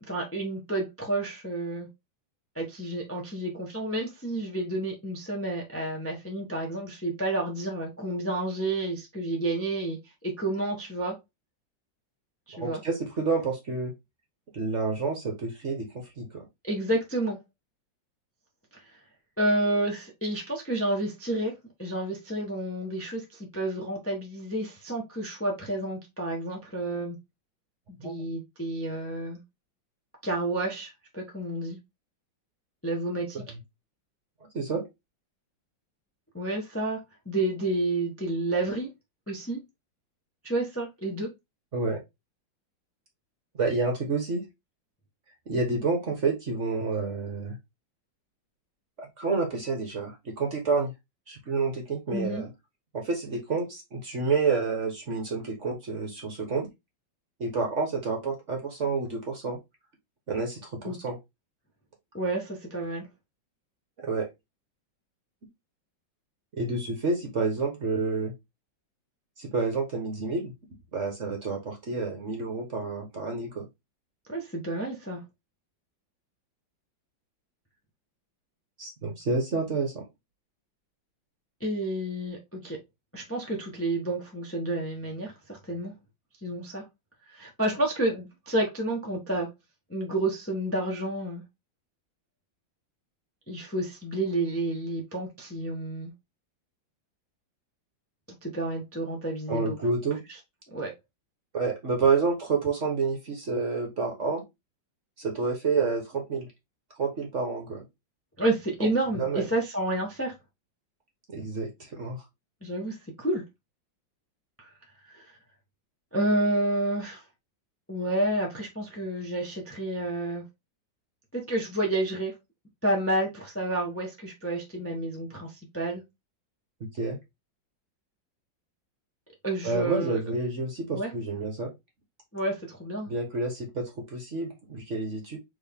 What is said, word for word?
enfin une pote proche, heu, à qui j'ai en qui j'ai confiance, même si je vais donner une somme à à ma famille, par exemple, je vais pas leur dire, heu, combien j'ai et ce que j'ai gagné et et comment, tu vois? Tu En tout vois? cas, c'est prudent parce que l'argent, ça peut créer des conflits, quoi. Exactement. Heu, c et je pense que j'investirais j'investirais dans des choses qui peuvent rentabiliser sans que je sois présente. Par exemple, heu, des des, heu, car wash, je sais pas comment on dit? Bah, Lavomatique. ouais, c'est ça. Ouais, ça, des des des laveries aussi, tu vois ça? Les deux. Ouais. Bah, il y a un truc aussi, il y a des banques, en fait, qui vont, heu, ah, comment on appelle ça déjà? Les comptes épargne. Je sais plus le nom technique, mais, Mmh. heu, en fait, c'est des comptes, tu mets, heu, tu mets une somme quelconque, heu, sur ce compte et par an, ça te rapporte un pour cent ou deux pour cent. Il y en a, c'est trois pour OK. cent. Ouais, ça, c'est pas mal. Ouais, et de ce fait, si par exemple, heu, si par exemple tu as mis dix mille, bah, ça va te rapporter, heu, mille euros par par année, quoi. Ouais, c'est pas mal ça. C donc c'est assez intéressant. Et OK. Je pense que toutes les banques fonctionnent de la même manière, certainement, qu'ils ont ça. Bah, je pense que directement quand tu as une grosse somme d'argent, heu, il faut cibler les les les banques qui ont qui te permettent de rentabiliser En le plus beaucoup haut taux? plus. Ouais. Ouais, bah, par exemple, trois pour cent de bénéfices, heu, par an, ça t'aurait fait, heu, trente mille. trente mille par an, quoi. Ouais, c'est Donc c'est énorme pas et mal. ça sans rien faire. Exactement. J'avoue, c'est cool. Heu, ouais, après je pense que j'achèterais, heu peut-être que je voyagerais pas mal pour savoir où est-ce que je peux acheter ma maison principale. OK. Heu, Bah, moi, je je voyager aussi parce Ouais, que j'aime bien ça, ouais, c'est trop bien. bien que là, c'est pas trop possible vu qu'il y a les études.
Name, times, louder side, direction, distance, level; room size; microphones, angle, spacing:
voice 1, 0.1-1.9 2.5-11.1 12.5-12.8 16.6-17.4 18.7-18.8 19.4-27.2 27.9-29.4 30.2-31.8 32.8-33.4 36.3-37.0 37.2-38.9 39.3-39.6 40.4-41.3 52.1-52.4 60.8-61.0 62.1-63.1 74.3-75.2 81.6-82.8 83.1-85.9 86.4-86.8 87.3-89.5 89.9-91.4 93.5-96.1 98.4-99.8 100.7-100.9 108.4-110.4 112.6-113.4 114.6-114.7 115.1-115.3 116.1-117.2 117.9-120.4 121.3-122.3 122.8-126.0 129.4-130.2 130.9-131.1 132.3-133.1, right 1 dB, 10° left, 0.9 m, -30 dB
voice 2, 12.5-13.9 14.5-15.9 16.2-16.4 28.0-28.1 34.5-34.8 41.7-42.0 43.6-44.4 45.5-47.6 49.0-50.9 51.3-52.5 52.9-56.7 57.4-59.6 60.3-61.2 64.0-64.3 66.5-68.3 69.4-70.5 70.9-73.7 78.8-80.1 99.5-100.2 101.5-104.4 105.2-106.5 107.0-107.8 108.8-108.9 109.2-109.4 111.3-112.2 126.9-127.2 129.6-131.7 133.1-135.4, right 4 dB, 45° right, 1.3 m, -29 dB
4.3 x 3.5 x 3.5 m
omnidirectional pair, 2.1 m